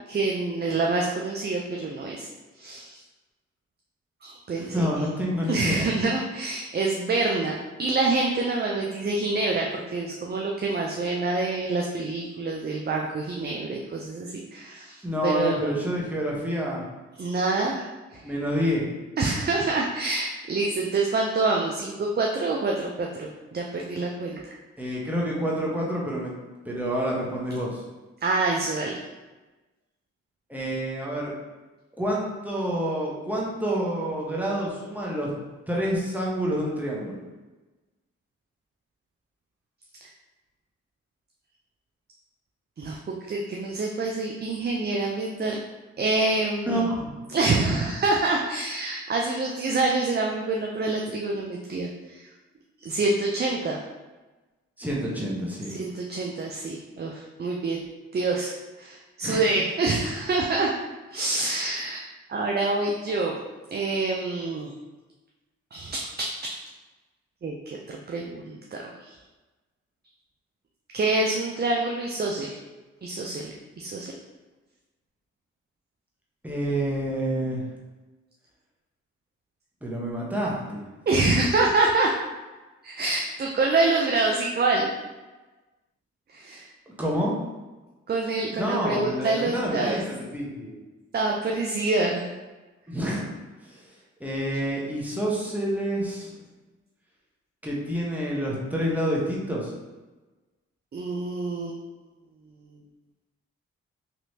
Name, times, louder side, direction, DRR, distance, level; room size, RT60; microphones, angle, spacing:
voice 1, 0.1-2.3 2.6-3.0 4.2-4.9 5.5-15.8 17.2-17.8 18.1-18.2 19.2-24.5 28.2-29.0 42.8-43.0 43.3-45.6 46.0-46.8 47.3-52.3 52.8-53.8 55.7-57.8 58.1-58.5 58.8-60.7 61.1-62.0 62.3-63.4 63.7-64.7 65.7-66.6 67.4-69.2 70.9-72.6 73.0-74.1 81.1-82.1 82.8-84.9 86.3-86.7 88.1-90.0 91.1-92.3 100.9-101.8 102.7-102.8, right 3 dB, 30° right, 0 dB, 0.5 m, -26 dB
voice 2, 4.5-5.9 15.0-16.9 18.2-18.8 24.8-26.3 26.6-27.8 30.5-31.3 32.0-35.3 35.7-37.2 46.7-47.2 54.8-55.7 59.2-59.4 76.4-77.7 79.8-80.8 81.1-81.3 87.0-87.4 88.5-90.7 92.9-93.2 93.6-93.9 94.2-96.4 97.6-99.7, equal, 5° right, -4 dB, 1.1 m, -28 dB
3.1 x 2.8 x 2.7 m, 1.2 s
supercardioid pair, 40°, 32 cm